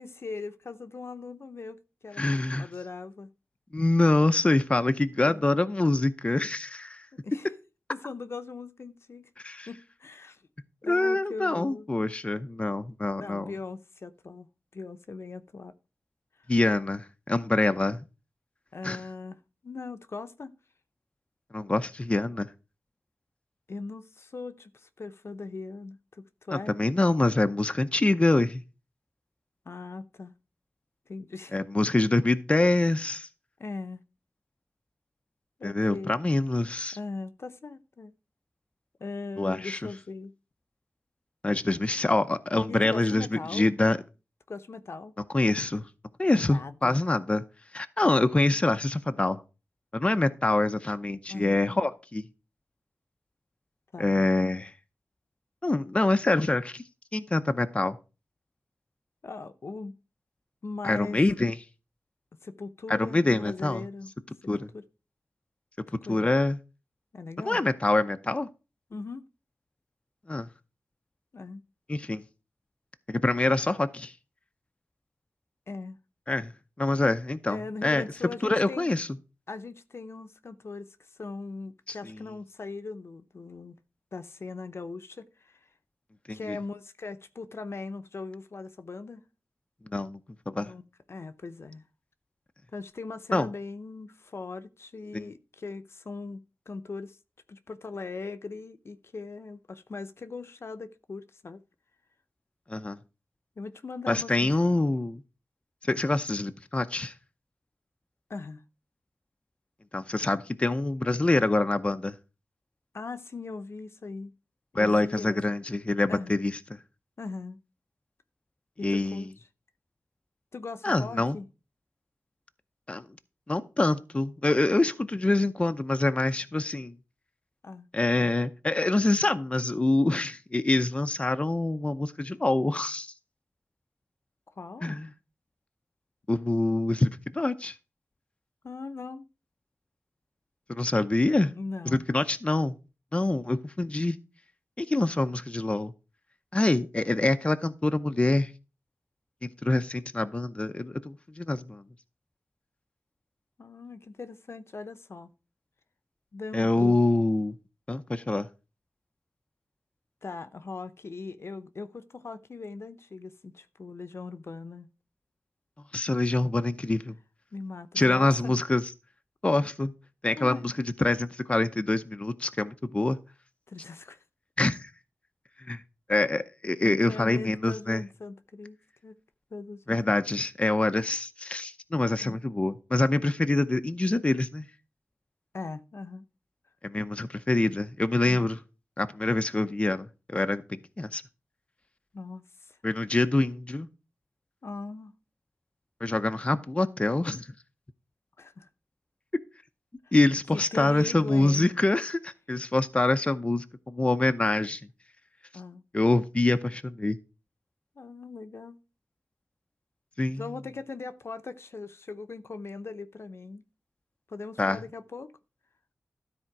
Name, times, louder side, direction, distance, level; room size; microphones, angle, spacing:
voice 1, 0.0-1.8 2.0-2.2 2.6-3.3 5.3-5.5 7.1-7.5 7.9-9.3 9.7-10.4 10.8-11.9 13.1-15.7 18.7-20.5 23.7-26.8 29.7-30.3 31.1-31.6 33.6-34.0 35.6-36.2 36.9-38.1 39.0-40.3 42.7-43.7 44.5-45.1 46.3-47.0 51.3-51.8 53.9-54.3 59.2-59.9 60.6-61.2 62.4-64.1 64.7-64.8 66.0-66.3 67.1-67.7 68.9-69.2 71.3-71.6 75.7-76.0 77.5-78.9 79.5-83.8 84.1-85.6 86.3-89.2 90.6-90.8 91.1-91.8 92.7-97.2 97.5-101.6 103.6-104.5 108.3-108.6 112.9-114.3 114.8-115.4 116.1-116.3 117.2-117.6 118.8-119.4 120.5-121.5 127.6-127.9 134.5-135.0 138.6-139.3 141.5-142.0 153.6-155.3 156.3-157.0 160.2-164.9 167.5-168.5 170.4-170.7 173.7-174.2 176.8-178.8 179.0-179.2 179.5-180.2 182.2-182.4 185.5-186.3 188.3-188.5 192.1-192.8 194.6-195.1 198.4-198.7 200.0-200.1 200.5-201.7 205.5-205.8 208.0-208.8 210.3-213.6 214.3-215.3, left 4 dB, 60° left, 0.8 m, -40 dB
voice 2, 2.2-2.7 3.7-7.1 9.4-9.7 10.8-13.5 16.5-18.0 18.8-19.0 21.5-22.5 26.7-28.6 31.5-33.3 35.6-37.0 39.4-39.8 41.4-44.0 45.3-45.9 46.2-47.4 47.7-49.4 49.9-52.2 54.0-54.7 55.6-56.8 57.1-58.0 60.8-61.5 62.9-63.8 64.5-64.7 66.1-66.6 67.4-68.5 70.3-70.5 71.9-72.2 73.1-74.1 76.3-76.5 76.8-78.0 78.4-79.1 86.3-86.6 89.9-90.2 90.5-90.7 93.3-93.5 95.1-95.3 102.7-103.0 104.1-105.2 105.8-107.1 109.9-112.1 114.7-116.5 118.8-119.3 120.8-121.4 122.9-123.0 123.5-126.9 127.9-133.1 134.8-135.1 136.3-137.7 140.7-141.5 141.8-142.7 143.1-144.2 144.8-145.9 146.5-148.5 149.6-151.8 156.5-157.5 157.9-158.5 165.9-167.2 168.0-168.8 169.4-169.9 170.2-170.7 171.0-173.2 174.6-174.9 175.7-175.8 176.1-178.0 179.9-184.7 186.8-188.6 189.0-191.2 192.8-193.9 196.0-197.5 200.1-204.8 205.9-207.2 210.2-210.4 214.6-214.8, left 2 dB, 25° left, 0.6 m, -25 dB
13.0 x 4.3 x 6.0 m
wide cardioid pair, 115°, 5 cm